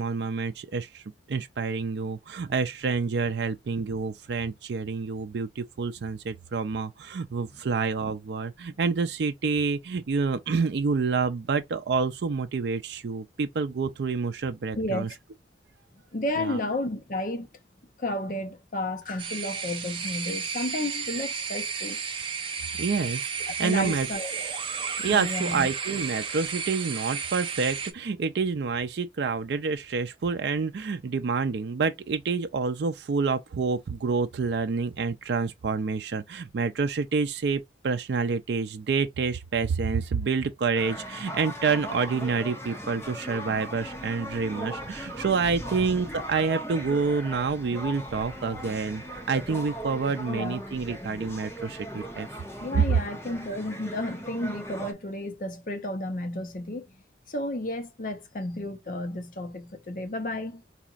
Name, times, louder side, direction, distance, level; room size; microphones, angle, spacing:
voice 1, 0.0-15.1 16.4-16.6 22.8-24.1 25.0-52.3 52.8-52.9, right 5 dB, 70° right, 0.4 m, -28 dB
voice 2, 14.7-15.1 15.9-17.5 18.0-22.0 23.6-24.3 25.1-25.7 50.3-50.6 52.6-57.0 57.3-60.6, left 1 dB, 50° left, 0.7 m, -32 dB
sound 1, 19.2-27.9, right 6 dB, 30° right, 0.7 m, -33 dB
sound 2, 40.8-54.9, equal, 15° left, 0.8 m, -38 dB
4.1 x 2.9 x 2.4 m
head